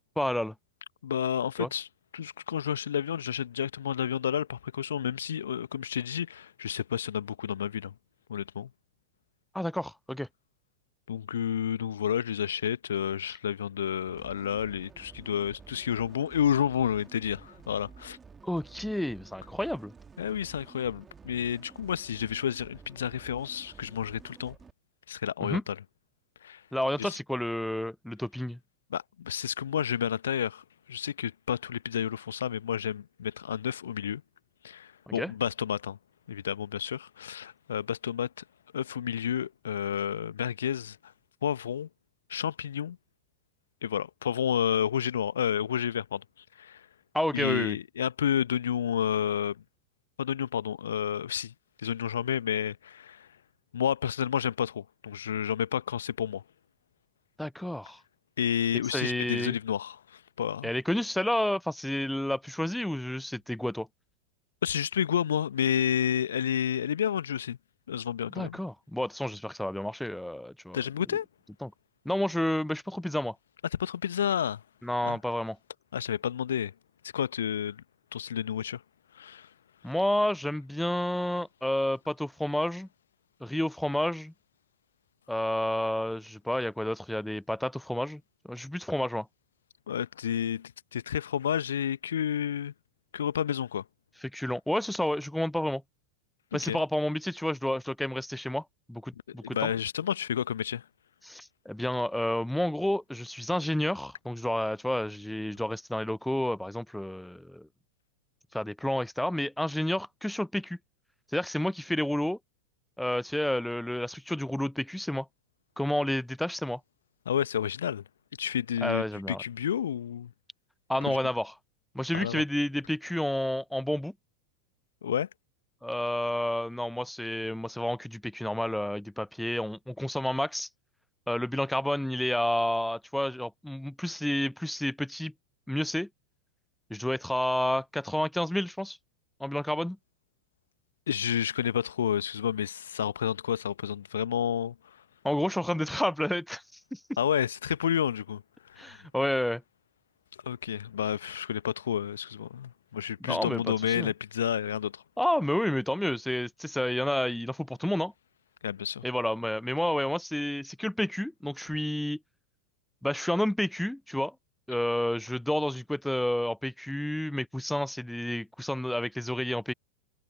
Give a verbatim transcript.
pas halal, Bah, en tu vois. fait, tout ce que- quand je veux acheter de la viande, j'achète directement de la viande halal par précaution, même si, euh, comme je t'ai dit, je sais pas s'il y en a beaucoup dans ma ville, hein, honnêtement. Ah, d'accord, ok. Donc, euh, donc voilà, je les achète, euh, j'achète la viande euh, halal et tout ce qui doit, tout ce qui est au jambon et au jambon, j'ai envie de te dire. Voilà. Ok, c'est incroyable. Eh oui, c'est incroyable. Mais du coup, moi, si je devais choisir une pizza référence que je mangerais tout le temps, ce serait la Mhm. orientale. La Je orientale, sais- c'est quoi le, le topping? Bah, c'est ce que moi je mets à l'intérieur. Je sais que pas tous les pizzaiolos font ça, mais moi j'aime mettre un œuf au milieu. Bon, Ok. base tomate, hein, évidemment, bien sûr. Euh, base tomate, œuf au milieu, euh, merguez, poivron, champignons, et voilà. Poivron euh, rouge et noir, euh, rouge et vert, pardon. Ah, ok, oui, oui, oui. Et, et un peu d'oignons, euh, pas d'oignons, pardon. Euh, si, des oignons j'en mets, mais moi personnellement j'aime pas trop. Donc je j'en mets pas quand c'est pour moi. D'accord. Et Et aussi je mets des c'est... olives noires. Et Pas... elle est connue, celle-là? Enfin, c'est la plus choisie ou juste c'était quoi, toi? Ah, c'est juste mes goûts à moi, mais elle est, elle est bien vendue aussi. Elle se vend bien quand même. D'accord. Bon, de toute façon, j'espère que ça va bien marcher, euh, tu T'as vois, jamais goûté? tout le temps, quoi. Non, moi, je, bah, je suis pas trop pizza, moi. Ah, t'as pas trop pizza? Ah, Non, pas vraiment. ah, je t'avais pas demandé. C'est quoi te- ton style de nourriture? Moi, j'aime bien euh, pâte au fromage, riz au fromage. Euh, je sais pas, il y a quoi d'autre? Il y a des patates au fromage. Je suis plus de fromage, moi. Ouais, t'es, t'es t'es très fromage et que, que repas maison, quoi. Féculent. Ouais, c'est ça, ouais, je commande pas vraiment. Bah, c'est Ok. par rapport à mon métier, tu vois, je dois, je dois quand même rester chez moi beaucoup, de- Et beaucoup de temps. bah, justement, tu fais quoi comme métier? Eh bien, euh, moi, en gros, je suis ingénieur, donc je dois, tu vois, j'ai- je dois rester dans les locaux, euh, par exemple, euh, faire des plans, et cetera. Mais ingénieur que sur le P Q. C'est-à-dire que c'est moi qui fais les rouleaux. Euh, tu sais, euh, le, le- la structure du rouleau de P Q, c'est moi. Comment on les détache, c'est moi. Ah ouais, c'est original. Et tu fais Ah des, ouais, du j'aime bien. P Q bio ou Ah pas non, du rien à tout? voir. Moi, j'ai vu Rien à qu'il y avait voir. des, des P Q en, en bambou. Ouais? Euh, non, moi c'est moi c'est vraiment que du P Q normal euh, avec des papiers. On, on consomme un max. Euh, le bilan carbone, il est à, tu vois, genre, m- plus c'est plus c'est petit, mieux c'est. Je dois être à quatre-vingt-quinze mille, je pense, en bilan carbone. Je, je connais pas trop, euh, excuse-moi, mais ça représente quoi? Ça représente vraiment... En gros, je suis en train de détruire la planète. Ah ouais, c'est très polluant, du coup. Ouais, ouais, ouais. Ah, ok, bah, pff, je connais pas trop, euh, excuse-moi. Moi, je suis plus Non, dans mais mon pas de souci, domaine, la hein. pizza et rien d'autre. Ah, mais oui, mais tant mieux. C'est, tu sais, ça, il y en a, il en faut pour tout le monde, hein. Ah, bien sûr. Et voilà. Mais, mais moi, ouais, moi c'est c'est que le P Q. Donc je suis Bah, je suis un homme P Q, tu vois. Euh, je dors dans une couette euh, en P Q. Mes coussins, c'est des coussins de- avec les oreillers en P Q.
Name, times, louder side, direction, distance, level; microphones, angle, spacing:
voice 1, 0.2-0.5 1.6-1.7 9.5-10.3 18.4-19.9 25.4-25.6 26.7-28.6 35.1-35.3 47.1-47.8 57.4-58.0 58.9-59.6 60.6-63.9 68.3-70.8 71.6-71.7 72.1-73.4 74.8-75.6 79.8-82.9 83.4-84.3 85.3-89.3 94.3-95.8 96.5-99.7 101.2-107.7 108.5-110.8 111.3-112.4 113.0-115.3 115.8-116.8 118.8-119.4 120.9-121.5 121.9-124.1 125.8-130.7 131.3-135.3 135.7-136.1 136.9-139.0 139.4-140.0 145.2-146.6 146.9-147.0 148.8-149.6 153.2-154.1 155.2-158.1 159.0-162.2 163.0-164.3 164.7-169.7, left 1 dB, ahead, 0.4 m, -30 dB
voice 2, 1.0-1.9 2.1-7.9 8.3-8.7 11.1-18.2 20.2-24.6 25.1-25.8 26.4-26.6 27.0-27.2 28.9-34.2 34.6-36.0 36.3-38.4 38.7-41.1 41.4-41.9 42.3-43.0 43.8-46.2 46.6-46.8 47.3-49.6 50.2-51.5 51.8-53.3 53.7-56.4 58.4-60.7 64.6-67.6 67.9-68.6 70.7-71.2 73.8-74.6 75.0-75.2 75.9-76.7 77.1-77.8 78.1-78.8 79.1-79.5 89.9-92.7 93.1-93.8 96.6-96.8 99.4-100.8 117.2-118.0 118.4-120.3 121.1-121.2 122.1-122.4 125.0-125.3 141.1-145.0 147.2-148.9 150.4-155.0 158.6-159.1, left 9 dB, 65° left, 1.1 m, -30 dB
sound 1, 14.1-24.7, right 5 dB, 15° right, 2.2 m, -52 dB
figure-of-eight pair, 90°, 0 cm